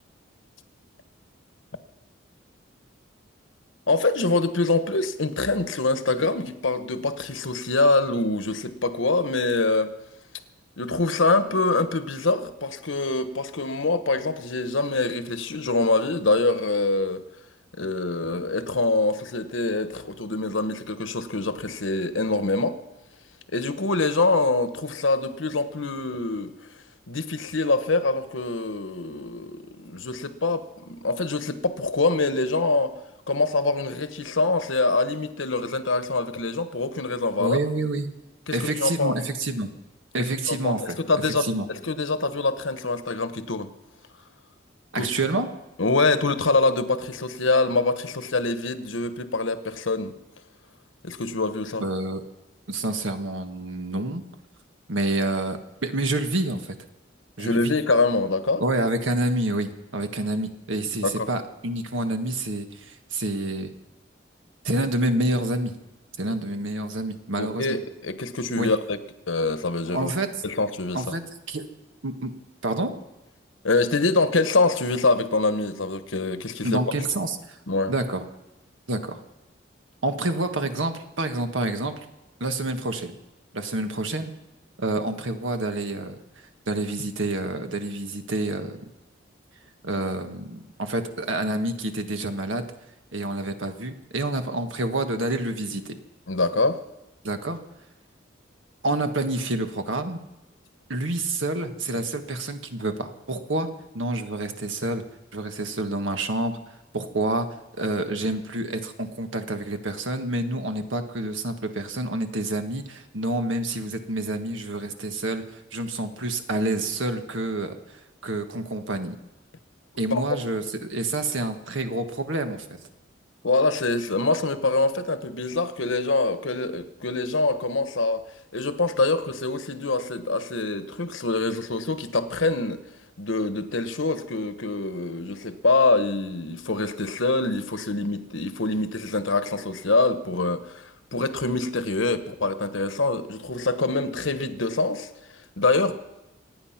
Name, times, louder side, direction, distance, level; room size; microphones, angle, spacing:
voice 1, 3.9-9.9 10.8-17.2 17.8-22.8 23.5-26.5 27.1-32.9 33.3-37.6 38.5-39.1 40.5-43.7 44.9-45.1 45.8-50.1 51.0-51.8 57.4-58.6 61.0-61.3 67.4-69.0 69.3-70.1 70.4-71.0 73.6-76.8 77.7-77.9 96.3-96.8 120.0-120.3 123.4-128.2 128.5-132.8 133.2-145.1 145.6-146.0, left 3 dB, 85° left, 1.2 m, -24 dB
voice 2, 37.4-38.1 38.5-39.7 40.1-40.8 41.4-41.7 44.9-45.5 51.8-52.2 52.7-54.2 54.9-56.8 57.4-57.7 58.6-63.7 64.6-65.7 66.2-67.8 68.6-68.7 69.9-70.3 70.9-71.2 71.5-71.6 72.0-72.3 72.6-72.9 76.6-77.6 77.9-78.2 78.9-79.2 80.0-82.0 82.4-83.2 83.5-84.3 84.8-86.2 86.7-88.9 89.8-92.7 93.1-96.0 97.2-97.6 98.8-100.2 100.9-103.7 103.9-105.0 105.3-106.6 106.9-107.5 107.8-119.2 120.0-122.7, right 2 dB, 80° right, 1.6 m, -28 dB
25.5 x 9.5 x 5.9 m
head